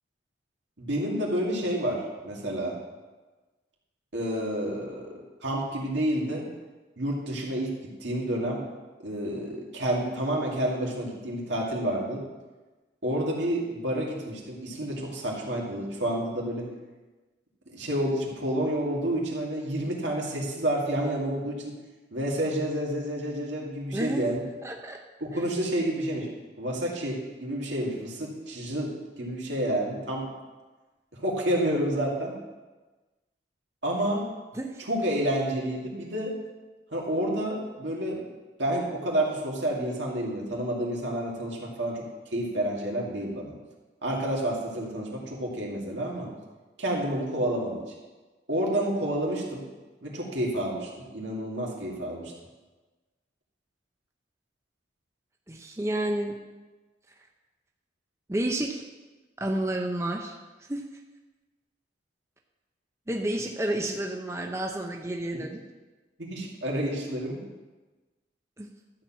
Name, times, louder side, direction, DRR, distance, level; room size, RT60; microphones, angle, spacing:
voice 1, 0.8-2.7 4.1-6.4 7.0-7.7 8.0-8.6 9.0-12.2 13.0-16.6 17.7-21.7 22.1-24.4 25.2-26.3 26.6-28.9 29.2-30.3 31.2-32.3 33.8-34.3 34.9-36.3 36.9-38.2 38.6-42.0 42.3-43.5 44.0-46.3 46.8-47.8 48.5-49.6 50.0-52.3 66.2-67.4, right 1 dB, 80° right, -2 dB, 2.4 m, -29 dB
voice 2, 23.9-24.3 24.6-25.0 25.3-25.4 34.5-34.8 55.5-56.4 58.3-58.8 59.4-60.8 63.1-65.6 68.6-68.7, right 1 dB, 15° right, 2 dB, 0.6 m, -30 dB
12.5 x 4.6 x 7.3 m, 1.2 s
head